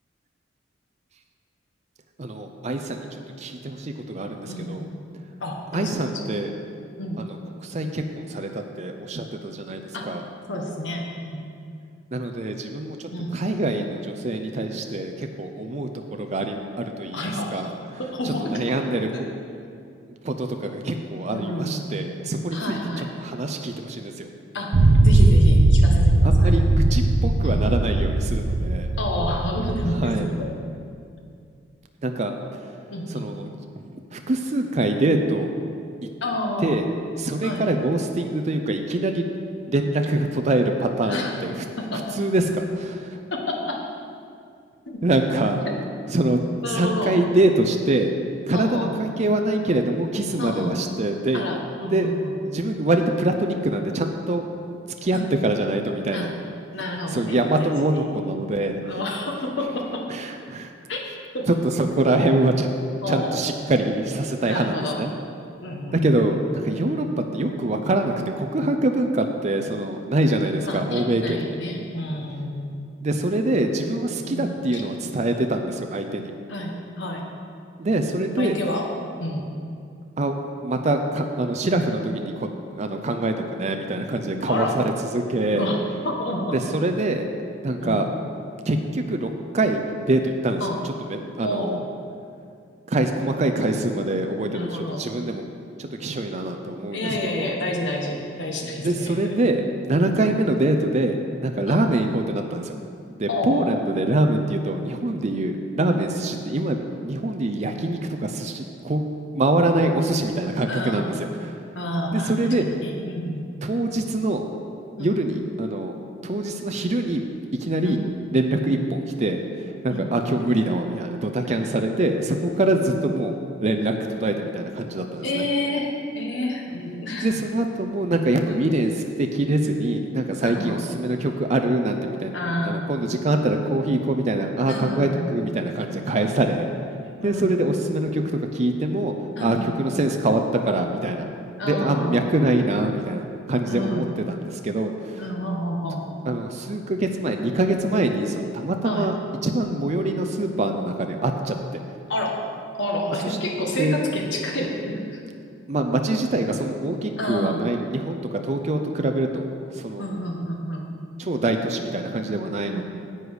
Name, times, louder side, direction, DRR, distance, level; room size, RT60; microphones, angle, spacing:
voice 1, 2.2-3.1 3.4-4.9 5.7-6.5 7.2-7.4 7.6-10.2 12.1-13.0 13.3-17.2 17.5-17.7 18.2-19.1 20.2-24.3 26.2-28.9 29.9-30.3 32.0-32.3 33.1-33.5 34.1-35.5 36.6-36.9 37.2-39.3 39.7-41.6 42.2-43.2 45.0-45.6 46.1-46.4 46.7-48.1 48.5-51.4 51.9-52.1 52.4-54.4 55.0-56.3 57.1-59.0 60.1-60.7 61.5-62.7 63.1-65.1 65.9-67.1 67.3-71.6 73.0-76.3 77.8-78.6 80.2-85.7 86.5-87.3 87.6-88.1 88.7-91.8 92.9-95.4 95.8-97.5 98.8-102.7 103.2-106.8 107.0-109.0 109.3-111.1 111.4-111.6 112.1-112.6 113.6-114.5 115.0-116.0 116.2-117.2 117.6-118.0 118.3-125.4 127.2-132.4 132.6-136.7 137.2-138.2 138.5-139.1 139.4-141.3 141.6-145.3 146.3-149.1 149.4-151.6 153.2-153.4 153.8-153.9 155.7-159.5 159.7-160.0 161.2-162.8, right 1 dB, 35° right, 5 dB, 0.5 m, -24 dB
voice 2, 4.5-4.9 5.4-6.3 7.0-7.2 9.9-10.1 10.5-11.5 13.1-13.3 17.1-18.8 21.3-22.0 22.5-23.1 24.5-26.5 27.4-27.7 29.0-30.5 32.9-33.3 36.2-36.8 37.4-37.6 41.0-41.3 41.8-42.1 43.3-43.8 44.9-45.0 46.6-47.2 48.5-48.9 50.4-50.8 51.3-52.3 55.1-55.2 56.1-56.3 56.7-58.0 58.8-60.0 60.9-61.0 61.3-61.5 62.1-62.3 63.0-63.4 64.4-65.0 65.6-66.0 66.9-67.1 70.6-72.8 74.2-74.5 74.7-74.8 76.5-77.2 78.4-78.9 79.2-79.5 84.5-84.8 85.5-86.6 87.8-88.1 90.6-90.8 91.4-91.9 94.5-95.1 96.9-99.3 100.2-100.4 101.7-101.9 103.3-103.7 110.7-111.2 111.7-112.3 112.7-113.4 115.0-115.2 117.8-118.0 118.6-118.7 119.9-120.1 125.2-127.4 128.5-128.6 130.4-130.8 132.3-132.9 134.7-135.4 137.2-137.5 139.4-139.7 141.6-142.2 143.6-144.1 145.2-146.1 148.8-149.1 152.1-152.4 152.8-155.2 157.2-157.6 160.0-160.9 161.4-161.5 162.5-162.8, left 1 dB, 70° left, 1 dB, 1.4 m, -29 dB
sound 1, 24.7-30.0, right 2 dB, 85° right, 0.5 m, -18 dB
10.0 x 8.0 x 4.9 m, 2.4 s
head